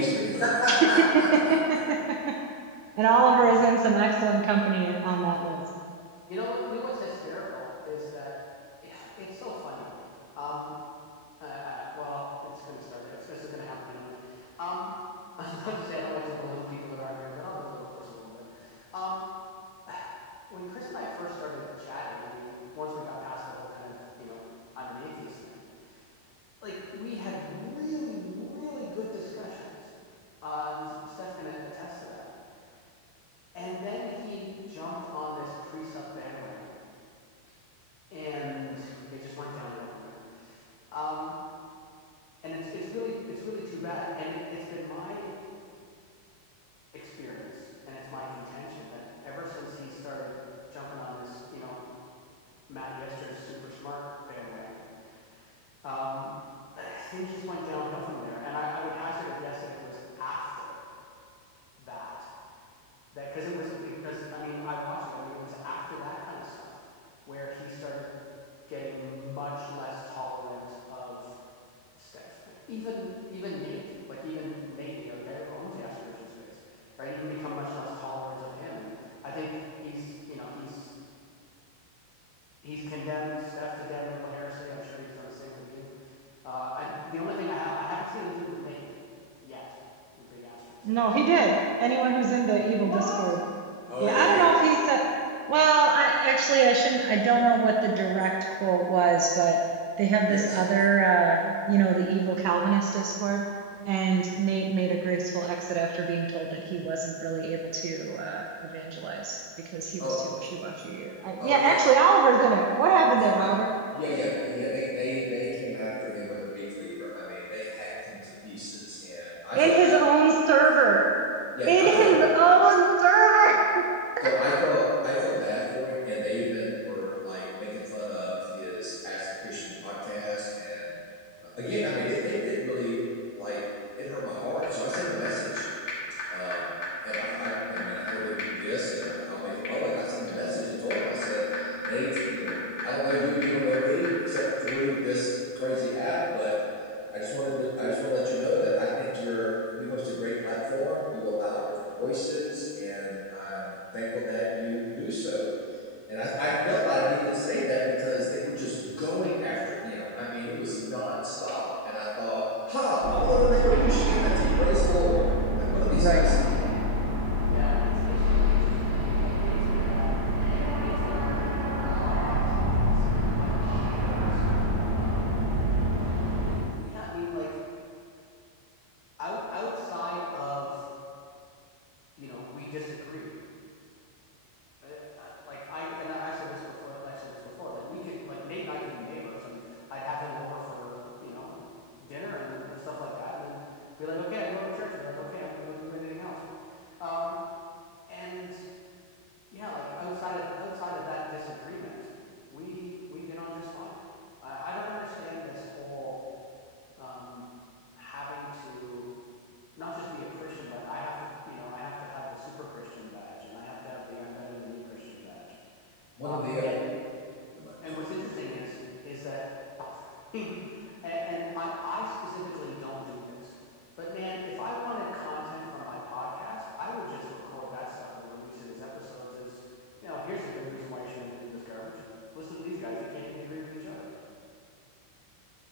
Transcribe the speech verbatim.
And Oliver is in some excellent company on that list. You know, you know what's hysterical is that it's so funny. Um, uh, well, it's going to start. It's, this is going to happen anyway. Um, I was about to say I don't like to belittle people that aren't here, but I'll belittle Chris a little bit. Um, when Chris and I first started chatting, I mean, once we got past the whole kind of, you know, I'm an atheist thing, like we had really, really good discussions. Uh, Steph can attest to that. And then he jumped on this precept bandwagon, and it just went downhill. Um, and it's, it's really it's really too bad. And it, it's been my experience, and it's my contention that ever since he started jumping on this, you know, Matt Yester's super smart bandwagon, um, things just went downhill from there. And I, I would hazard a guess that it was after that. That because it was because I mean I watched it. I mean, it was after that kind of stuff where he started getting much less tolerant of Steph. Even even Nate, like even Nate, the other guy who owns the Aspiration Space, right? He can become much less tolerant of him. I think he's you know he's he's condemned Steph to damnable heresy. I'm sure he's done the same with you. Uh, I, the only thing I have I haven't seen him do with Nate yet. Big Aspiration. No, he did. Anyone who's in the evil Discord. Oh, yeah, I don't know if he said, well, I, actually, I shouldn't, I don't know what the direct quote was, but they have this other, uh, you know, the evil Calvinist Discord, and Nate made a graceful exit after being told that he wasn't really able to uh, evangelize because he was oh. too wishy-washy. Oh. Yeah, actually, Oliver's in it. What happened there, Oliver? Yeah, yeah, yeah, they, they, they came after him with a big lever. I mean, they hacked him to pieces. And I in his own server. Yeah, in his own server! So I felt, I felt bad for him, and they even were like making fun of his Ask the Christian podcast. And again, I mean, it, it didn't really, like, it hurt my heart. So I sent a message, um, and I, I, I mean, I told him this, and I'll make it public. I sent a message and told him, I said, Nate, I don't know if you know me except through this crazy app, but I just wanted to, I just want to let you know that I think you're, you host a great platform. You allow different voices, and I'm thankful that you do so. And I, I felt like I needed to say that because they were just going after him. I mean, it was non-stop. And I thought, ha, I want to make a Christianity, praise the Lord. Like one of these things.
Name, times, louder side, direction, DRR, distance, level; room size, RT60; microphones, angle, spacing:
voice 1, 0.0-1.5 93.9-94.4 98.1-98.3 100.3-100.6 110.0-110.2 111.4-111.8 113.2-113.5 113.9-119.9 121.6-122.2 124.2-130.9 131.4-133.0 133.3-133.6 134.0-135.6 136.3-136.7 137.0-146.5 147.1-155.8 156.1-165.3 165.5-166.3 216.2-216.6 217.5-217.7, left 1 dB, 75° left, -10 dB, 1.5 m, -30 dB
voice 2, 3.0-5.6 90.8-93.4 94.0-95.0 95.5-99.6 100.0-101.4 101.7-103.5 103.9-109.4 109.7-110.0 110.6-113.7 119.6-121.1 121.7-123.8 124.2-124.3 165.9-166.3, right 5 dB, 85° right, 2 dB, 2.5 m, -23 dB
voice 3, 6.3-8.4 8.8-9.9 10.3-10.8 11.4-14.9 15.4-19.3 19.9-20.1 20.5-24.4 24.8-26.1 26.6-29.9 30.4-32.3 32.5-32.8 33.5-36.7 38.1-40.6 40.9-41.4 42.4-45.3 46.9-50.4 50.7-51.8 52.7-55.5 55.8-56.3 56.7-60.8 61.8-62.3 63.1-66.8 67.3-68.2 68.7-71.4 72.0-80.9 82.6-86.2 86.4-88.8 89.4-89.7 90.2-91.2 92.9-93.4 94.1-94.7 167.5-171.4 172.0-174.4 174.9-175.5 176.4-177.6 179.2-180.9 182.2-183.4 184.8-191.6 192.0-197.4 198.1-198.7 199.5-202.1 202.5-204.0 204.4-206.4 207.0-207.5 207.9-209.1 209.8-215.5 216.2-216.9 217.8-218.8 219.0-219.5 219.8-223.7 224.0-229.6 230.0-232.0 232.3-234.1, left 2 dB, 90° left, -5 dB, 1.9 m, -38 dB
sound 1, 134.6-134.7 134.9-135.0 135.2-135.3 135.6-135.7 135.9-136.0 136.2-136.3 136.5-136.6 136.8-136.9 137.1-144.4 144.7-144.8, left 3 dB, 50° left, 2.8 m, -35 dB
sound 2, 163.0-176.6, equal, 65° right, 2.8 m, -25 dB
11.0 x 6.2 x 4.2 m, 2.3 s
omnidirectional pair, 5.5 m